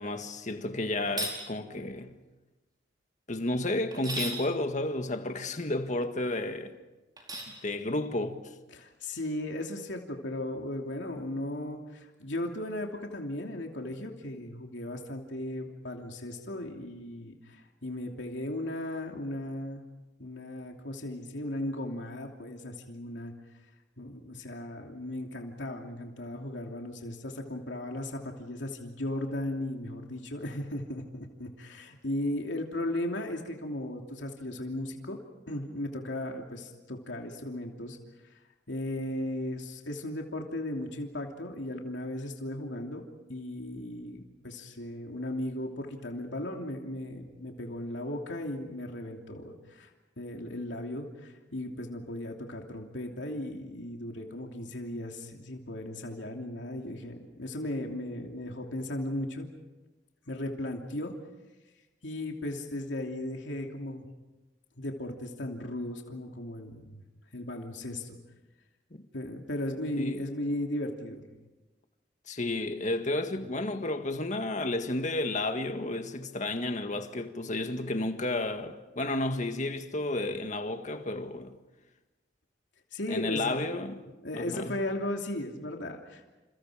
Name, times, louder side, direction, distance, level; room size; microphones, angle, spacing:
voice 1, 0.0-2.1 3.3-6.7 7.6-8.4 68.9-69.0 70.0-70.2 72.3-81.5 83.1-84.0 84.3-84.8, left 2 dB, 45° left, 1.8 m, -32 dB
sound 1, 1.1-1.4 3.9-4.4 7.2-7.5, right 1 dB, 20° right, 4.6 m, -34 dB
voice 2, 8.7-19.8 20.2-23.3 24.0-35.2 35.5-38.0 38.7-43.0 43.3-49.9 50.2-59.5 60.3-61.1 62.0-64.0 64.8-66.8 67.3-68.2 69.1-71.2 82.9-83.7 84.2-86.3, left 1 dB, 85° left, 2.9 m, -36 dB
29.5 x 28.5 x 5.1 m
head